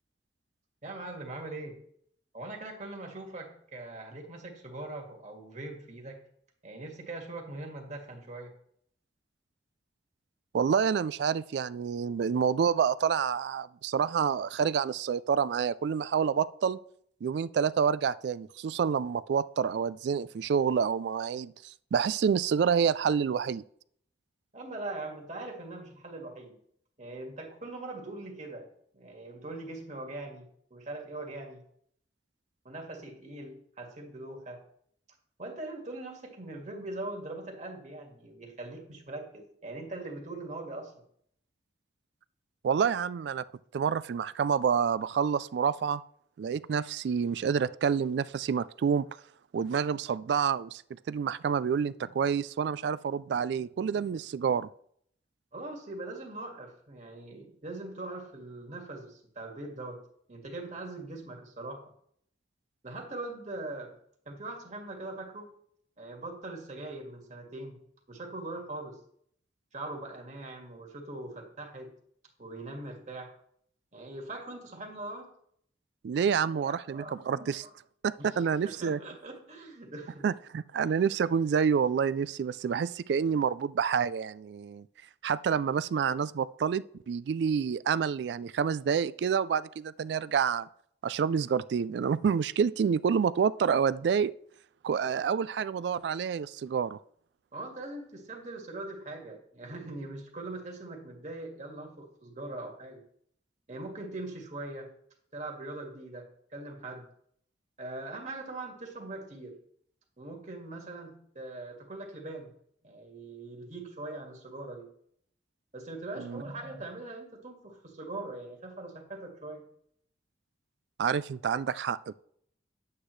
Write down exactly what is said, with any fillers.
يا معلم عامل ايه؟ هو انا كده كل ما اشوفك آه، هليك ماسك سيجاره او فيب في ايدك. يعني نفسي كده اشوفك من غير ما تدخن شويه. والله انا مش عارف يعني الموضوع بقى طالع بصراحة خارج عن السيطرة معايا. كل ما احاول ابطل يومين ثلاثة وارجع تاني، خصوصا لما اتوتر او اتزنق في شغل او مواعيد. بحس ان السيجارة هي الحل الوحيد. اما لا يا عم، انت عارف ان ده مش الحل الوحيد. يعني انت كل مره بتقول لي كده، يعني بتقول لي جسمي وجعني ومش عارف ايه وجعني ونفسي تقيل، حسيت بدوخه. وانت اللي بتقول لنفسك ان الفيب بيزود ضربات القلب، يعني بيخليك مش مركز. يعني انت اللي بتقول ان هو بيأثر. والله يا عم انا كنت مرة في المحكمة ب- بخلص مرافعة، لقيت نفسي مش قادر اتكلم، نفسي مكتوم ودماغي مصدعة، وسكرتير المحكمة بيقول لي انت كويس وانا مش عارف ارد عليه. كل ده من السيجارة. خلاص يبقى لازم نوقف، يعني لازم توقف النفس بتاع الفيب دوت. يعني انت كده بتعذب جسمك الصراحه. ده حتى الواد كان في واحد صاحبنا كده فاكره، آه، بطل السجاير من سنتين وشكله اتغير خالص. شعره بقى ناعم وبشرته فتحت وبينام مرتاح. يعني فاكره انت صاحبنا دوت. ليه يا عم؟ هو راح لميك اب ارتست؟ انا نفسي انا نفسي اكون زيه، والله نفسي، بس بحس كأني مربوط بحاجة يعني. حتى لما بسمع ناس بطلت بيجي لي امل، يعني خمس دقايق كده وبعد كده تاني ارجع اشرب لي سيجارتين. انا مشكلتي اني كل ما اتوتر او اتضايق ك- اول حاجة بدور عليها هي السيجارة. هو انت لازم تستبدل السيجاره دي بحاجه يعني مش كل ما تحس انك متضايق يلا انفخ في سيجاره او حاجه. يعني ممكن تمشي شويه، تلعب رياضه جديده، تكلم حد. آه، اهم حاجه طبعا تشرب ميه كتير. وممكن مثلا ت- تاكل لك لبان، يعني يلهيك شويه عن السيجاره دي. بس ما تبقاش مم. اول حاجه تعملها ان انت تنفخ في السيجاره، يعني خاف على صحتك شويه. عارف انت عندك حق.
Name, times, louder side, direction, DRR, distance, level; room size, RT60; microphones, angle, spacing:
voice 1, 0.8-1.8 2.3-6.2 6.6-8.5 24.5-26.6 27.0-28.7 28.9-31.6 32.6-34.6 35.4-40.9 55.5-60.0 60.3-61.8 62.8-63.9 64.3-65.5 66.0-67.8 68.1-69.0 69.7-71.9 72.4-73.3 73.9-75.3 76.6-77.7 78.2-80.3 97.5-103.0 103.7-104.9 105.3-107.1 107.8-109.6 110.2-112.5 112.8-114.9 115.7-119.6, right 2 dB, 45° right, 2 dB, 1.9 m, -41 dB
voice 2, 10.5-16.8 17.2-23.6 42.6-43.4 43.7-46.0 46.4-49.1 49.5-50.8 51.1-54.7 76.0-77.6 78.0-79.0 80.2-84.9 85.2-90.7 91.0-94.3 94.8-97.0 116.2-116.4 121.0-122.1, right 7 dB, 70° right, 17 dB, 0.3 m, -28 dB
9.8 x 8.6 x 3.2 m, 0.65 s
head